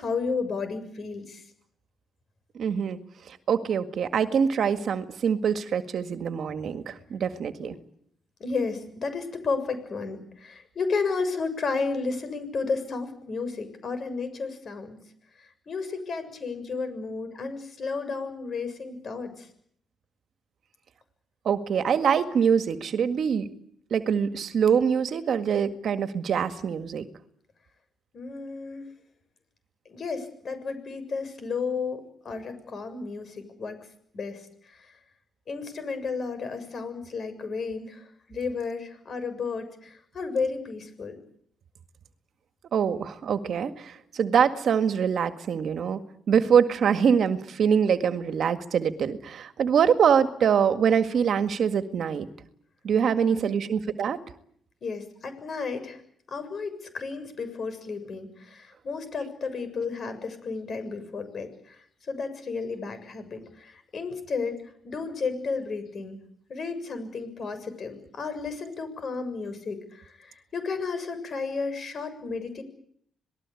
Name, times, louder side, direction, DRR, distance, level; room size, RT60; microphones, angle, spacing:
voice 1, 0.0-1.4 7.6-7.7 8.4-15.0 15.4-19.5 28.1-28.8 29.9-33.8 34.1-34.9 35.5-41.2 53.2-53.6 54.8-56.0 56.3-61.8 62.1-66.2 66.5-72.6, left 4 dB, 50° left, 10 dB, 7.0 m, -33 dB
voice 2, 2.5-3.0 3.3-7.8 21.5-23.5 23.9-27.1 42.7-46.0 46.3-52.3 52.8-54.2, right 7 dB, 60° right, 9 dB, 1.9 m, -24 dB
27.0 x 20.0 x 8.5 m, 0.66 s
cardioid pair, 90°, 0 cm